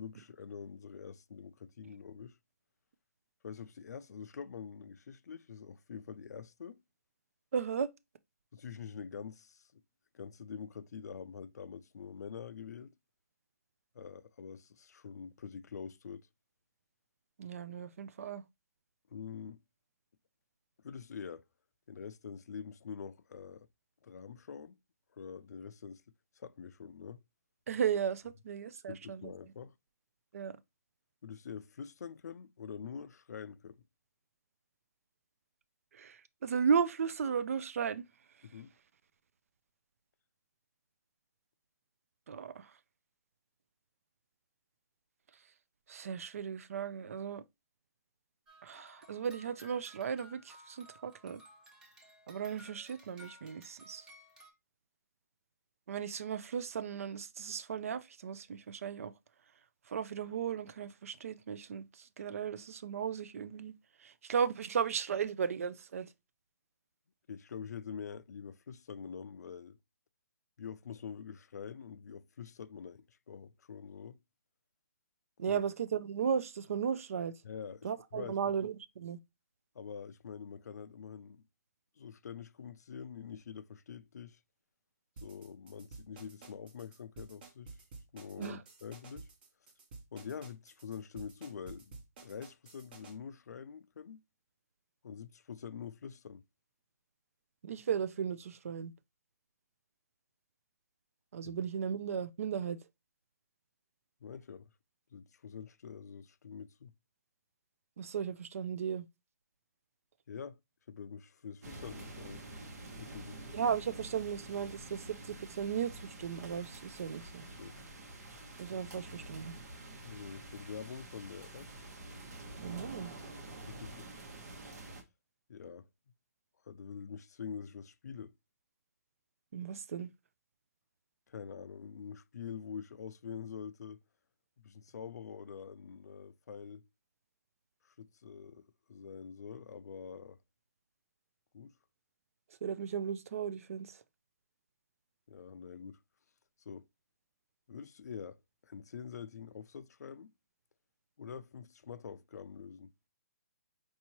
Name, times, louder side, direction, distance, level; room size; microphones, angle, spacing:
voice 1, 0.0-2.4 3.4-6.8 8.5-9.8 10.1-12.9 13.9-16.3 19.1-19.6 20.8-21.4 21.9-23.7 24.0-24.8 25.1-26.0 26.4-27.2 28.9-29.7 31.2-33.8 38.4-38.7 67.3-69.8 70.6-74.2 75.5-75.6 77.4-78.5 79.7-81.4 82.0-84.4 85.2-87.7 88.1-89.3 90.1-94.2 95.0-96.4 101.4-101.6 104.2-104.7 105.1-106.9 110.3-110.6 110.9-112.4 113.0-113.4 117.5-117.8 120.0-121.7 123.7-124.0 125.5-125.9 126.7-128.3 131.3-134.0 134.6-136.9 137.8-140.4 141.5-141.7 145.3-146.0 146.7-146.8 147.7-150.3 151.2-152.9, left 7 dB, 80° left, 0.4 m, -45 dB
voice 2, 7.5-7.9 17.4-18.4 27.7-29.3 30.3-30.5 35.9-38.0 42.3-42.7 45.9-47.4 48.6-51.4 52.3-54.1 55.9-59.1 59.9-63.7 64.0-66.1 75.4-77.4 77.8-79.2 88.4-88.6 97.6-98.9 101.3-102.8 108.0-109.1 113.5-117.4 118.6-119.6 122.6-123.1 129.5-130.1 142.6-144.0, right 7 dB, 60° right, 0.4 m, -35 dB
sound 1, 48.5-54.5, equal, 10° right, 0.6 m, -57 dB
sound 2, 85.2-93.1, right 4 dB, 35° right, 0.9 m, -52 dB
sound 3, 111.6-125.0, right 2 dB, 75° right, 1.2 m, -48 dB
4.6 x 2.7 x 2.9 m
hypercardioid pair, 160°, 9 cm